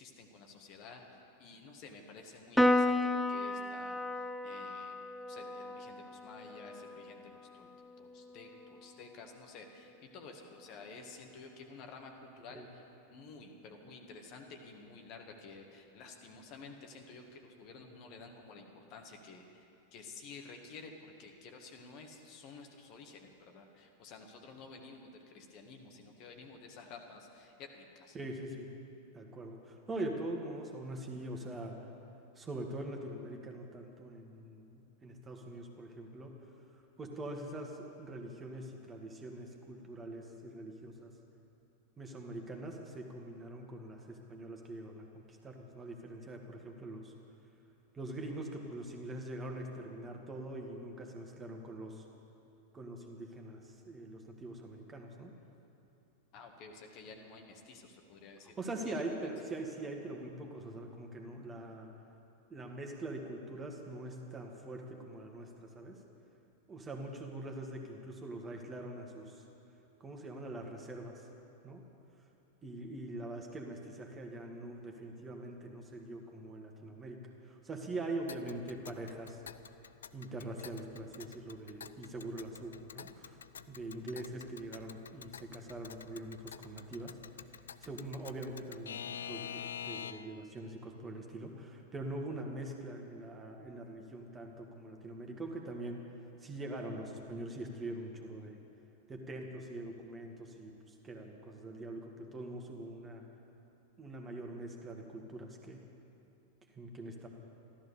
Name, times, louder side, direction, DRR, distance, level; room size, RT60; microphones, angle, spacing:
voice 1, 0.0-5.0 5.3-7.7 8.0-28.2 56.3-59.0, left 4 dB, 40° left, 3 dB, 1.7 m, -52 dB
Piano, 2.6-9.2, left 1 dB, ahead, 0.6 m, -34 dB
voice 2, 28.1-28.7 29.1-31.7 32.4-36.3 37.0-41.1 42.0-47.1 47.9-52.0 52.7-55.3 58.6-61.9 62.5-66.0 66.7-69.3 70.0-71.2 71.6-71.8 72.6-77.2 77.5-79.4 80.1-83.4 83.7-87.1 87.8-96.0 96.4-98.6 99.1-100.7 101.0-103.2 104.0-105.8 106.7-107.3, right 1 dB, 20° right, 2 dB, 1.9 m, -43 dB
Alarm / Clock, 78.3-90.4, left 8 dB, 65° left, 0.5 m, -48 dB
14.5 x 13.0 x 6.9 m, 2.8 s
figure-of-eight pair, 90°, 0 cm